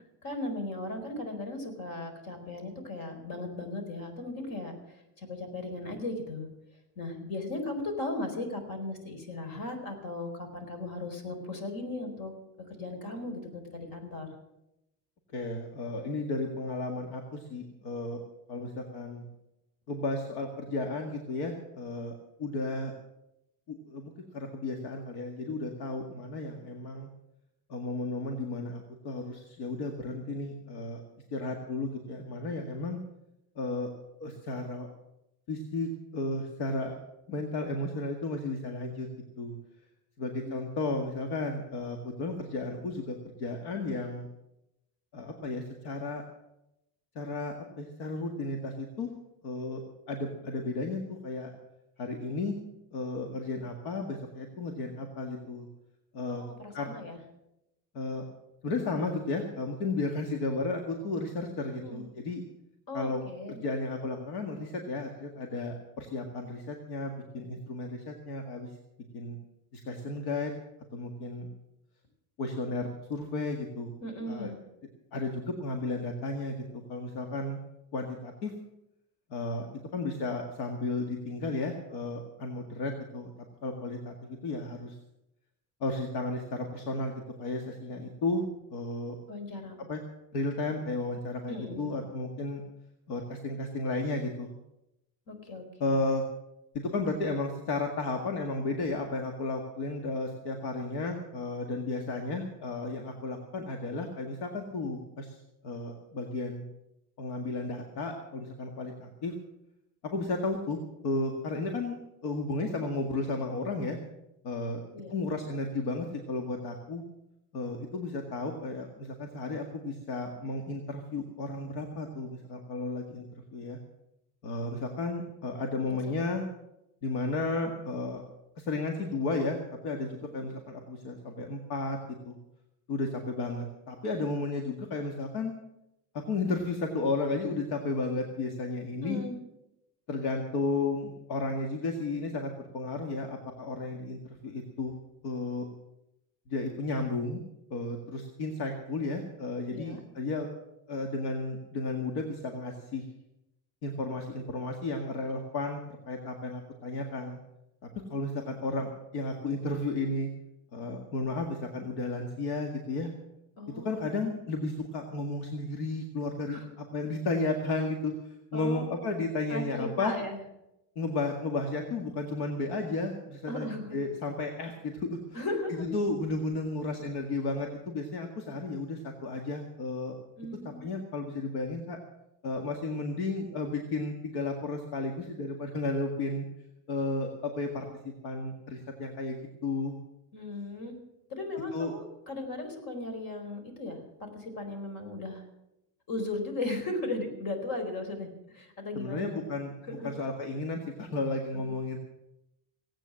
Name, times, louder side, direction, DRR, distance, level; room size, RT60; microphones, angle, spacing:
voice 1, 0.2-4.7 5.2-6.5 7.0-12.3 12.7-14.3 40.4-40.7 56.3-57.2 61.7-62.0 62.9-63.6 74.0-74.6 89.3-89.8 91.5-92.0 95.3-95.9 114.9-115.1 125.9-126.0 139.0-139.4 149.7-150.0 163.6-164.0 166.5-166.6 168.5-168.9 169.5-170.4 173.5-174.0 175.3-175.9 180.4-180.9 190.3-190.9 191.3-195.4 196.1-199.4 199.9-200.1 201.5-201.6, left 2 dB, 50° left, 6 dB, 4.4 m, -37 dB
voice 2, 15.3-18.2 18.5-19.3 19.9-22.1 22.4-22.9 23.7-27.1 27.7-31.0 31.3-33.0 33.6-33.9 34.2-34.9 35.5-37.0 37.3-39.1 39.4-39.6 40.2-44.3 45.1-46.2 47.2-49.1 49.4-49.8 50.1-51.5 52.0-52.6 52.9-55.7 56.1-56.4 56.7-56.9 57.9-58.2 58.6-62.4 62.9-63.2 63.5-68.7 69.1-69.4 69.7-70.5 70.9-71.5 72.4-73.9 74.3-74.5 75.1-77.6 77.9-78.5 79.3-79.7 79.9-84.9 85.8-88.4 88.7-89.2 89.8-90.0 90.3-92.6 93.1-94.5 95.8-96.2 96.7-105.4 105.6-106.6 107.2-109.3 110.0-112.0 112.2-114.0 114.4-114.8 115.1-117.0 117.5-123.3 123.5-123.8 124.4-126.5 127.0-128.2 128.6-132.0 132.3-132.4 132.9-135.5 136.1-139.2 140.1-144.9 145.2-145.7 146.5-147.4 147.7-150.5 150.9-153.0 153.8-155.8 156.1-157.4 157.8-160.3 160.7-163.1 163.7-168.1 168.5-170.2 171.0-175.4 175.7-180.2 180.8-182.0 182.4-186.5 186.9-190.0 191.7-191.9 198.9-202.0, left 3 dB, 75° left, 3 dB, 2.0 m, -33 dB
18.0 x 9.0 x 7.6 m, 0.88 s
cardioid pair, 115°, 42 cm